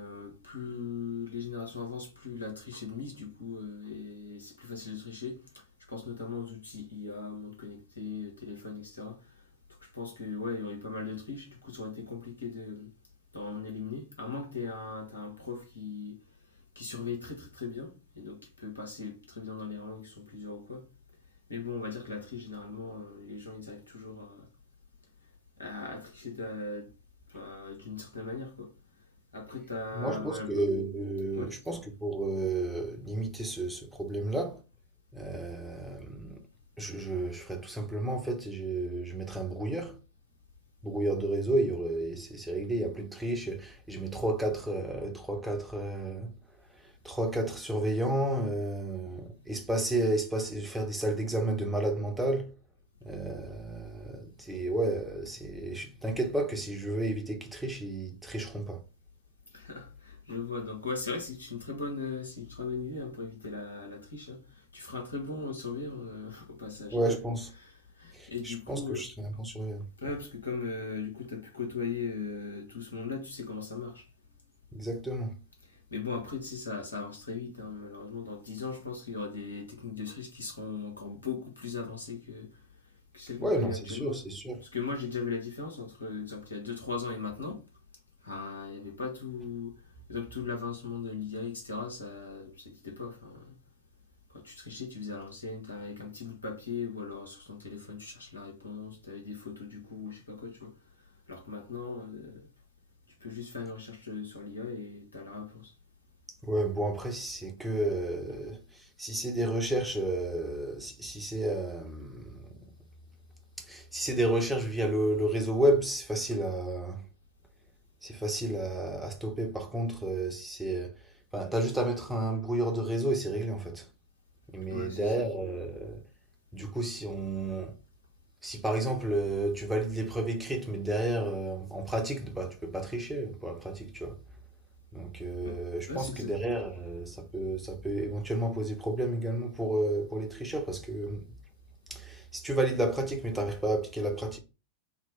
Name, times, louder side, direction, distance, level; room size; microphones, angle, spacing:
voice 1, 0.0-5.4 5.9-9.2 9.9-12.9 13.3-16.2 16.7-20.8 21.5-24.5 25.6-26.9 27.3-28.7 29.3-30.7 31.3-31.5 59.5-64.4 64.7-67.0 67.6-67.7 68.0-69.1 70.0-74.0 75.9-82.5 83.1-84.3 84.6-87.6 88.2-89.7 90.1-93.6 94.3-100.7 101.3-102.5 103.2-105.7 124.7-125.3 135.4-135.6 135.9-136.3, left 4 dB, 75° left, 1.3 m, -38 dB
voice 2, 29.9-34.6 35.1-36.4 36.8-40.0 40.8-46.3 46.8-52.6 53.0-58.8 66.9-67.5 68.1-69.8 74.7-75.3 83.4-84.6 106.4-112.7 113.6-117.0 118.0-120.9 121.3-123.9 124.5-126.0 126.5-127.8 128.4-134.2 134.9-141.3 141.9-144.4, right 1 dB, 5° right, 0.9 m, -32 dB
4.2 x 2.1 x 4.5 m
figure-of-eight pair, 90°, 0 cm